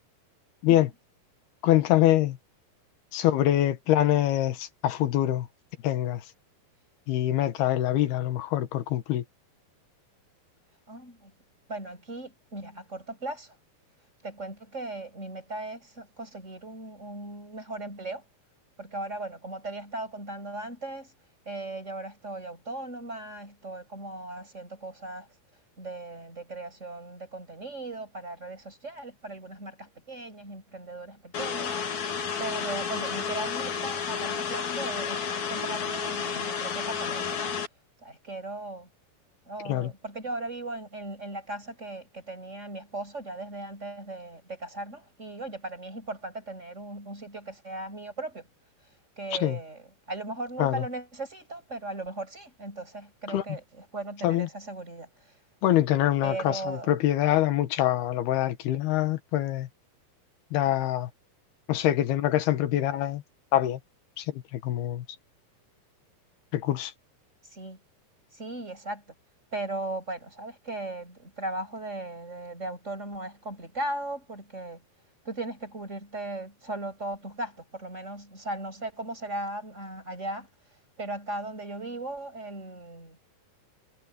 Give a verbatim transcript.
Bien, cuéntame sobre planes a futuro que tengas y metas en la vida, a lo mejor por cumplir. Ay, bueno, aquí, mira, a corto plazo, te cuento que mi meta es conseguir un, un mejor empleo, porque ahora, bueno, como te había estado contando antes, eh, yo ahora estoy autónoma, estoy como haciendo cosas de, de creación de contenido para redes sociales, para algunas marcas pequeñas, emprendedores pequeños, pero bueno, mi gran meta a largo plazo es comprar mi, mi propio apartamento. ¿Sabes? Quiero Oh, Claro, porque yo ahora vivo en, en- en la casa que, que tenía mi esposo ya desde antes de, de casarnos y oye, para mí es importante tener un, un sitio que sea mío propio, sí, que a lo mejor nunca lo claro, necesito, pero a lo mejor sí, entonces creo claro, que es bueno está tener bien. esa seguridad. Bueno, y tener una casa de Pero propiedad da mucha, lo puedes alquilar, puedes dar, no sé, que tener una casa en propiedad está bien, siempre como recurso. sí, sí, exacto. Pero bueno, sabes que el trabajo de, de- de autónomo es complicado porque tú tienes que cubrirte solo todos tus gastos, por lo menos, o sea, no sé cómo será ah, allá, pero acá donde yo vivo, el,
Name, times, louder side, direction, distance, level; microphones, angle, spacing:
voice 1, 1.6-2.4 3.1-5.5 5.8-6.2 7.1-9.2 39.7-39.9 49.4-49.6 50.6-50.8 53.3-53.4 54.2-54.5 55.6-59.7 60.5-61.1 61.7-63.2 63.5-63.8 64.2-65.0 66.5-66.9, left 13 dB, 75° left, 3.2 m, -24 dB
voice 2, 10.9-11.3 11.7-13.6 14.2-18.2 18.8-21.1 21.5-25.3 25.8-31.8 32.4-37.3 38.0-38.9 39.5-48.5 49.2-55.1 56.2-56.9 67.5-67.8 68.3-69.0 69.5-74.8 75.2-80.5 81.0-83.2, right 2 dB, 15° right, 7.5 m, -37 dB
sound 1, 31.3-37.7, left 6 dB, 50° left, 3.8 m, -31 dB
omnidirectional pair, 4.6 m